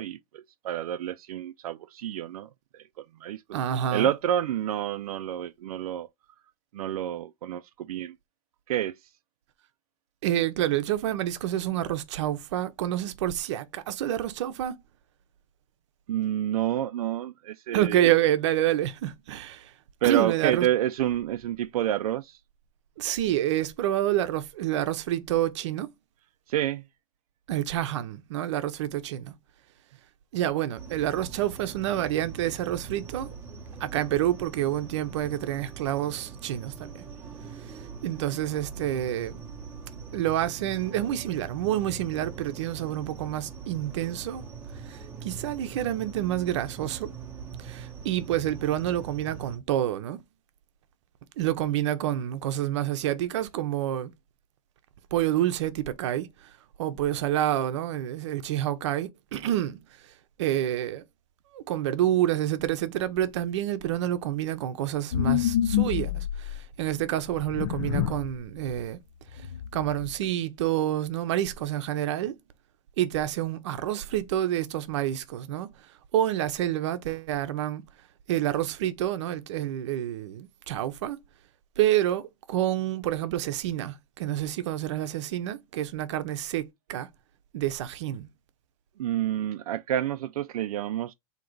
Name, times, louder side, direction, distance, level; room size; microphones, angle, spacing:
voice 1, 0.0-3.4 3.9-6.1 6.7-8.1 8.7-9.0 16.1-18.1 20.0-22.4 26.5-26.8 89.0-91.1, right 12 dB, 85° right, 0.4 m, -29 dB
voice 2, 3.5-4.1 10.2-14.8 17.7-19.7 20.0-20.7 23.0-25.9 27.5-29.3 30.3-33.3 33.8-37.0 37.6-39.4 40.1-44.5 44.8-47.1 47.6-50.2 51.4-54.1 55.1-56.5 56.8-59.8 60.4-61.0 61.5-69.0 69.3-69.5 69.7-72.3 73.0-75.7 76.1-77.8 78.3-81.2 81.8-87.1 87.5-88.3, right 12 dB, 55° right, 0.7 m, -28 dB
sound 1, 30.8-49.6, right 6 dB, 10° right, 0.8 m, -42 dB
sound 2, 65.1-66.7 67.3-68.3 68.7-68.8 69.3-70.1, left 11 dB, 55° left, 0.5 m, -28 dB
3.9 x 2.9 x 4.5 m
supercardioid pair, 170°, 18 cm